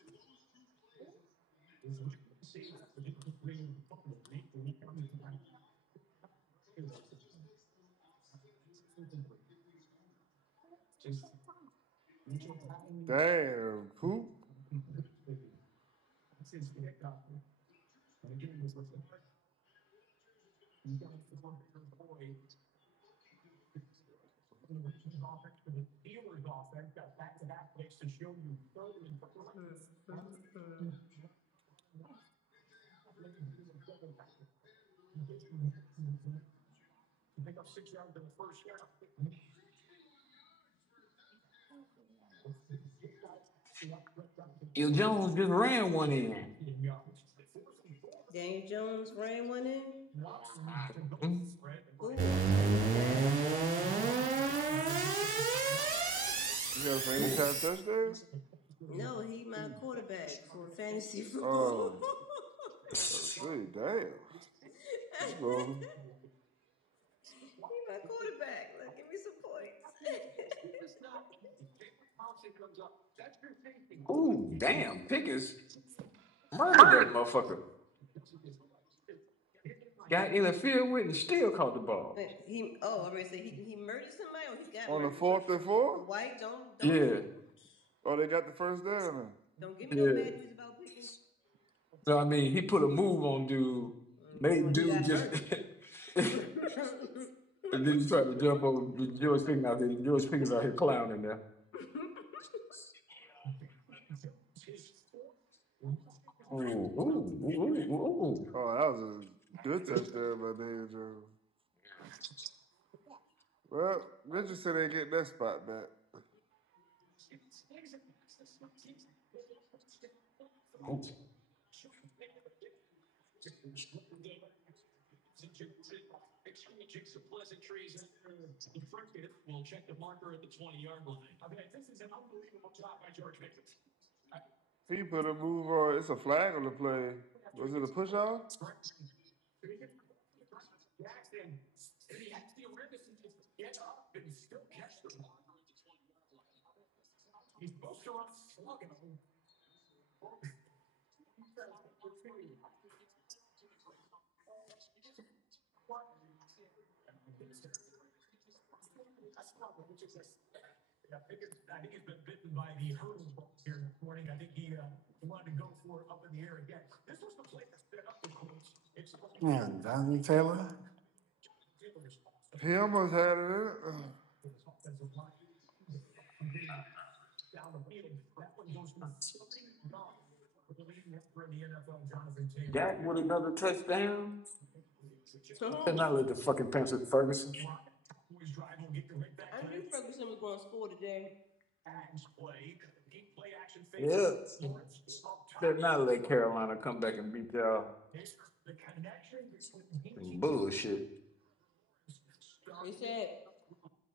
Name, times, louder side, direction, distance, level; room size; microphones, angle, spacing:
voice 1, 0.1-1.1 1.7-2.1 2.6-3.1 3.4-3.6 4.2-4.4 5.0-5.6 6.7-8.1 8.4-8.8 9.1-9.2 9.7-9.8 12.1-12.6 17.7-17.8 18.4-18.6 21.0-21.1 23.0-23.5 24.9-25.0 25.3-25.4 28.8-29.0 29.5-29.8 30.1-31.0 32.1-32.2 32.7-34.2 34.6-35.1 35.4-35.5 37.6-37.8 39.6-40.6 40.9-41.7 42.3-42.4 42.7-43.3 47.6-48.0 48.3-50.0 52.0-53.5 58.9-63.0 64.6-66.0 67.2-70.5 70.7-70.8 71.1-71.5 82.1-85.4 85.9-87.2 87.6-87.8 89.6-91.1 94.2-95.3 96.2-97.3 97.6-98.0 99.2-99.3 101.7-102.6 123.5-123.6 126.0-126.1 134.3-134.4 149.7-149.8 168.2-168.3 169.1-169.2 171.5-171.6 175.4-175.5 175.9-177.3 178.7-178.8 179.5-179.6 180.3-180.4 180.9-181.0 185.6-186.0 189.5-191.3 202.7-203.3, left 6 dB, 80° left, 1.1 m, -44 dB
voice 2, 4.3-5.1 6.8-6.9 9.1-9.2 11.0-11.2 12.3-12.4 12.7-13.1 14.7-14.8 15.3-15.4 16.5-17.1 18.2-18.7 20.8-21.0 22.2-22.3 24.7-24.8 25.1-25.4 25.7-26.2 26.5-26.6 27.0-27.6 28.0-28.9 30.1-30.2 30.8-30.9 35.2-35.7 36.0-36.4 37.9-38.0 38.4-38.8 39.2-39.3 43.8-44.0 46.7-47.0 50.6-51.1 53.8-54.1 54.5-55.1 55.7-55.9 63.4-63.5 67.6-67.7 72.2-72.3 72.8-72.9 73.2-73.5 76.7-77.0 79.7-79.8 104.7-104.8 105.1-105.2 105.8-106.0 109.9-110.0 124.2-124.3 127.3-127.4 127.7-127.9 128.9-129.0 129.5-129.6 130.0-131.0 132.1-132.2 132.8-133.3 137.6-137.7 139.6-139.7 141.0-141.5 142.1-142.9 143.6-144.0 144.8-144.9 147.6-148.2 148.7-148.8 151.6-151.7 152.4-152.5 155.9-156.0 159.6-159.7 161.7-161.8 162.4-163.1 163.7-164.9 165.2-166.0 166.3-166.8 169.4-170.7 175.2-175.3 176.4-176.5 177.5-178.0 178.4-179.1 180.0-180.1 181.1-182.7 188.4-189.3 191.9-192.1 192.4-192.7 193.4-193.7 193.9-194.0 195.2-195.6 199.0-199.5 202.7-202.8, right 11 dB, 90° right, 0.6 m, -36 dB
voice 3, 13.1-14.3 41.7-41.8 50.3-50.8 54.1-54.4 55.3-55.4 56.8-58.2 59.6-59.7 61.4-61.9 63.1-64.5 65.4-65.7 84.9-86.0 88.0-89.3 106.5-106.6 108.5-109.3 109.6-111.3 113.1-113.2 113.7-116.2 134.9-137.2 137.5-138.4 151.7-151.8 154.5-154.6 172.6-174.1, right 5 dB, 30° right, 0.4 m, -34 dB
voice 4, 44.7-46.5 50.7-50.9 51.2-51.4 57.2-57.4 60.3-60.4 62.9-63.4 74.1-75.5 76.5-77.6 80.1-82.2 86.8-87.2 89.9-90.3 91.0-91.2 92.1-93.9 94.4-95.4 95.8-96.3 97.7-101.4 103.1-103.5 106.5-108.5 111.8-112.5 120.8-121.1 123.4-123.5 123.8-123.9 176.7-176.8 179.2-179.3 182.7-184.3 185.9-187.6 194.0-194.7 195.1-195.2 195.6-197.9 199.6-199.7 200.2-201.0, left 1 dB, 10° left, 1.1 m, -32 dB
sound 1, 52.2-57.7, right 4 dB, 45° right, 2.6 m, -32 dB
24.5 x 8.7 x 2.6 m
cardioid pair, 90°, 20 cm